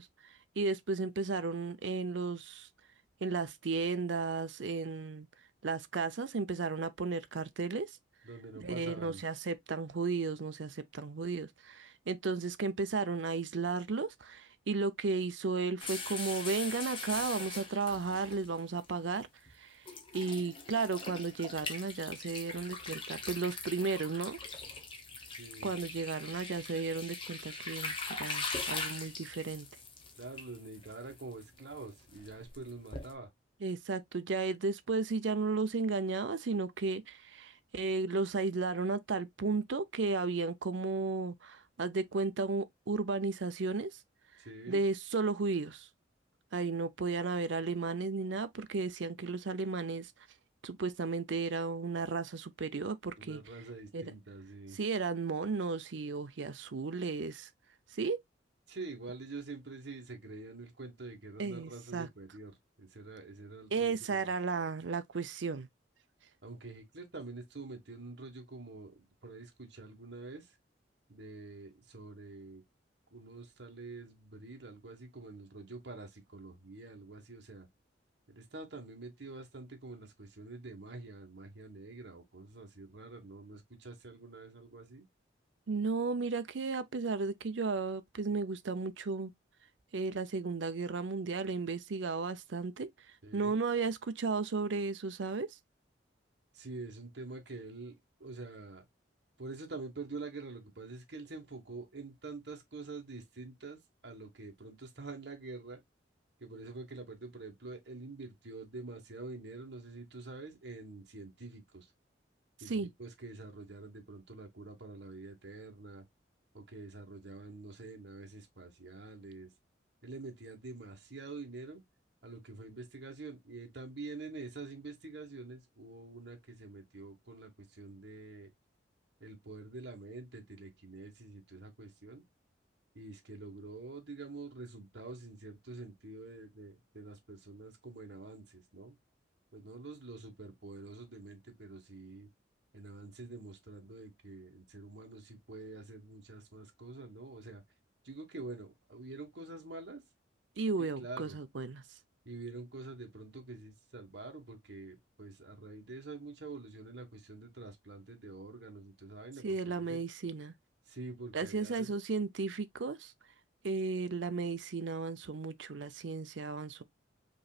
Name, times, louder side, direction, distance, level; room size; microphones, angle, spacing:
voice 1, 0.0-2.7 3.2-5.3 5.6-7.9 8.6-19.3 19.6-19.8 20.1-24.4 25.6-29.7 33.6-44.0 44.7-45.9 46.5-50.1 50.6-53.4 53.9-54.1 54.7-57.5 57.9-58.2 61.4-62.1 63.7-65.7 85.7-89.3 89.9-92.9 93.3-95.5 112.7-112.9 150.6-151.8 159.4-160.5 161.3-163.1 163.6-166.8, right 4 dB, 85° right, 0.6 m, -34 dB
voice 2, 8.2-9.2 25.4-25.7 30.1-33.3 44.4-44.9 53.2-54.8 58.7-64.3 66.4-70.5 71.1-72.6 73.1-77.7 78.3-85.1 93.2-93.6 96.5-97.9 98.2-98.8 99.4-105.8 106.4-111.9 112.6-116.0 116.5-119.5 120.0-121.8 122.2-128.5 129.2-132.2 132.9-139.0 139.5-142.3 142.7-147.6 148.0-150.0 150.8-151.4 152.2-160.0 160.9-161.9, right 3 dB, 65° right, 1.4 m, -46 dB
sound 1, 15.8-18.8 19.5-19.6 19.8-33.1, left 3 dB, 30° left, 0.9 m, -42 dB
5.3 x 3.2 x 2.3 m
head